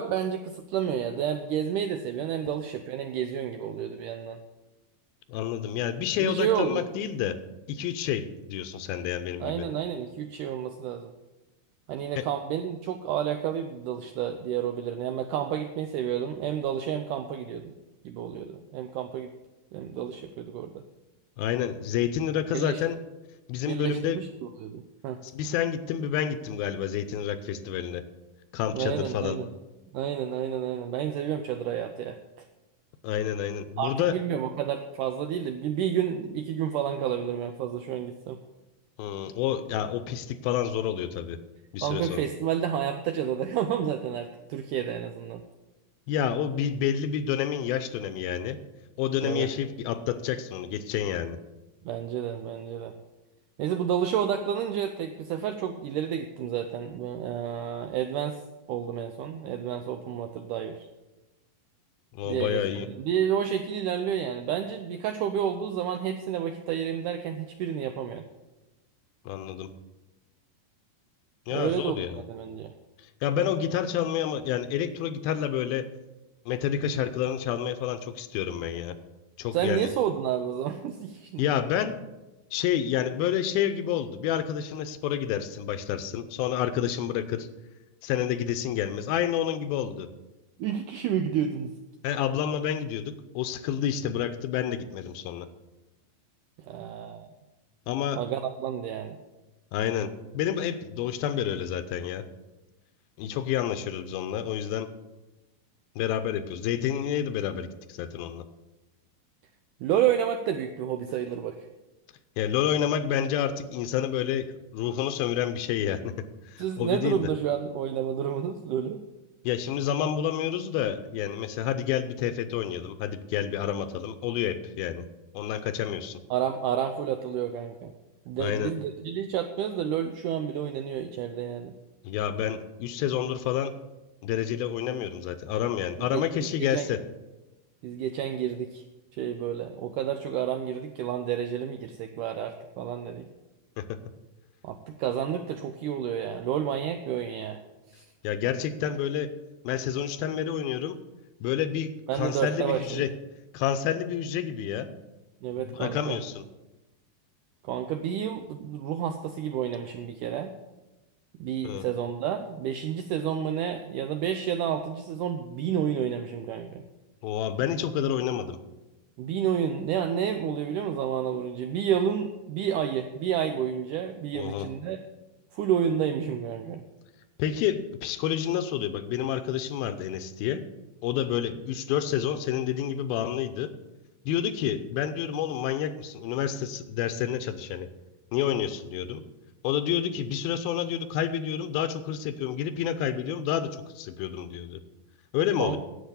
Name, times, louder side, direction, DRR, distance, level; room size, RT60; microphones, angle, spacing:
voice 1, 0.0-4.4 6.2-7.0 9.4-11.1 11.9-17.8 18.0-19.3 19.7-20.8 22.5-22.8 23.6-25.2 28.7-29.5 29.9-32.5 33.8-38.4 41.8-45.4 49.2-49.5 51.8-52.9 53.6-58.4 58.7-60.9 62.3-68.3 71.5-72.7 79.5-81.5 90.6-91.7 96.7-97.3 98.2-99.2 109.8-111.7 116.6-119.0 126.3-127.9 128.3-131.7 136.1-136.9 137.8-138.8 139.1-143.3 144.6-147.6 147.9-148.0 152.1-153.1 155.4-156.2 157.6-160.5 161.4-166.8 169.2-175.0 175.5-176.8 195.6-195.8, right 9 dB, 90° right, 7 dB, 1.8 m, -30 dB
voice 2, 5.3-7.4 7.7-9.6 12.2-12.3 21.4-23.0 23.5-24.2 25.2-28.0 28.5-29.4 33.0-34.2 39.0-41.4 41.7-42.3 46.1-48.6 49.0-51.4 62.2-62.9 69.3-69.7 71.5-72.2 73.2-75.9 76.5-79.0 79.4-79.9 81.4-82.0 82.5-87.5 88.0-90.1 92.0-95.5 97.9-98.2 99.7-102.2 103.2-104.9 106.0-108.4 112.4-116.1 116.5-117.2 119.4-125.0 125.3-126.2 128.4-128.7 132.0-133.7 134.2-137.0 143.8-143.9 148.2-149.3 149.6-151.0 151.4-153.1 153.5-154.9 155.7-156.4 161.6-161.8 167.2-168.6 174.3-174.7 177.4-180.6 181.0-183.7 184.3-187.9 188.3-189.2 189.6-194.8 195.3-195.8, left 10 dB, 85° left, 11 dB, 2.5 m, -29 dB
10.0 x 8.1 x 7.0 m, 1.1 s
omnidirectional pair, 4.3 m